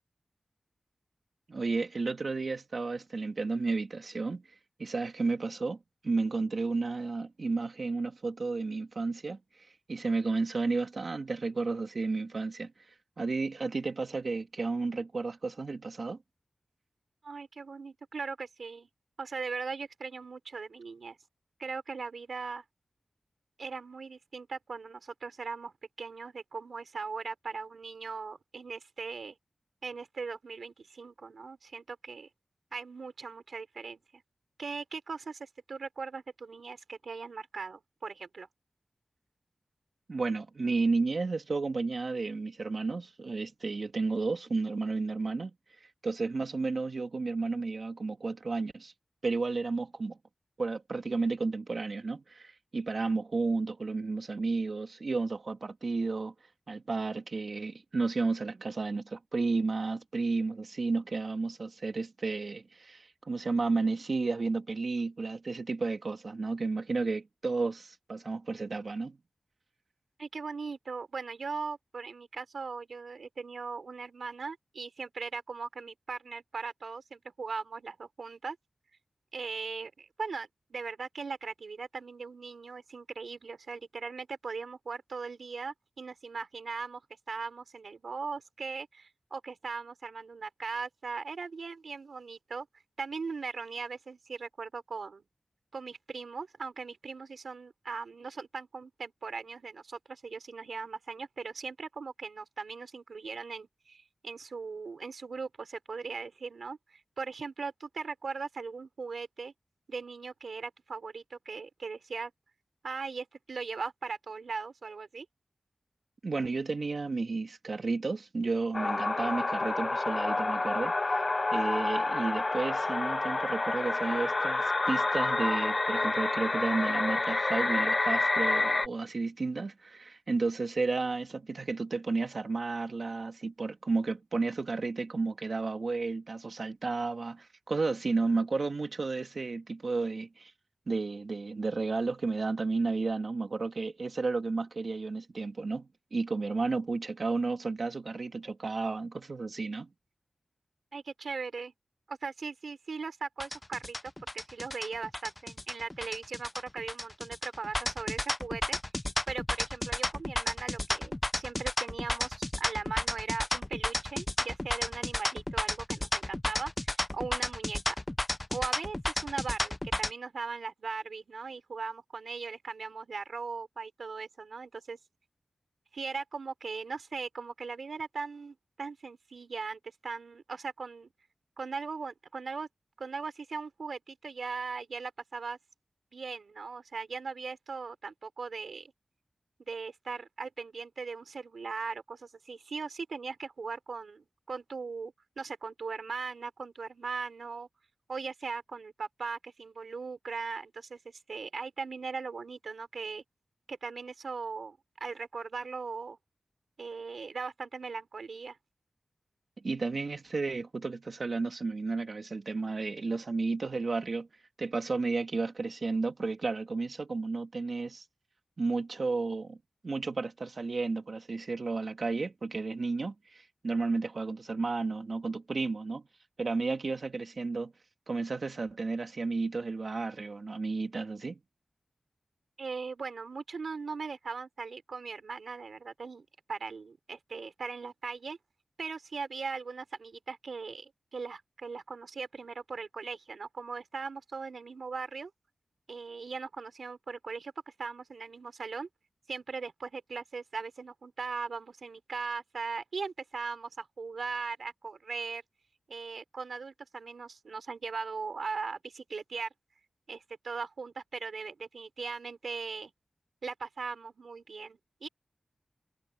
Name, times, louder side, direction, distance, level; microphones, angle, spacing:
voice 1, 1.5-4.4 4.8-9.4 9.9-12.7 13.2-16.2 40.1-48.9 49.2-50.2 50.6-56.3 56.7-69.2 116.2-121.2 121.5-140.5 140.9-149.9 209.6-214.3 214.6-218.0 218.6-219.6 219.8-226.0 226.4-227.7 228.1-231.4, right 3 dB, 65° right, 2.2 m, -32 dB
voice 2, 17.2-18.9 19.2-21.2 21.6-22.6 23.6-29.4 29.8-32.3 32.7-34.2 34.6-38.5 70.2-78.6 79.3-87.0 87.3-92.7 93.0-95.2 95.7-109.5 109.9-112.3 112.8-115.2 150.9-151.7 152.1-158.8 159.3-168.0 168.5-175.0 175.9-181.1 181.6-182.7 183.0-185.6 186.1-188.9 189.6-197.7 198.1-203.2 203.7-206.2 206.8-208.6 232.6-238.4 238.8-245.3 245.9-247.5 247.8-248.9 249.3-255.4 255.9-259.5 260.1-262.9 263.4-265.1, right 4 dB, 90° right, 5.0 m, -39 dB
sound 1, 118.7-128.9, left 2 dB, 40° left, 0.9 m, -28 dB
sound 2, 153.4-170.1, left 1 dB, 20° left, 0.6 m, -32 dB
wide cardioid pair, 85°, 0 cm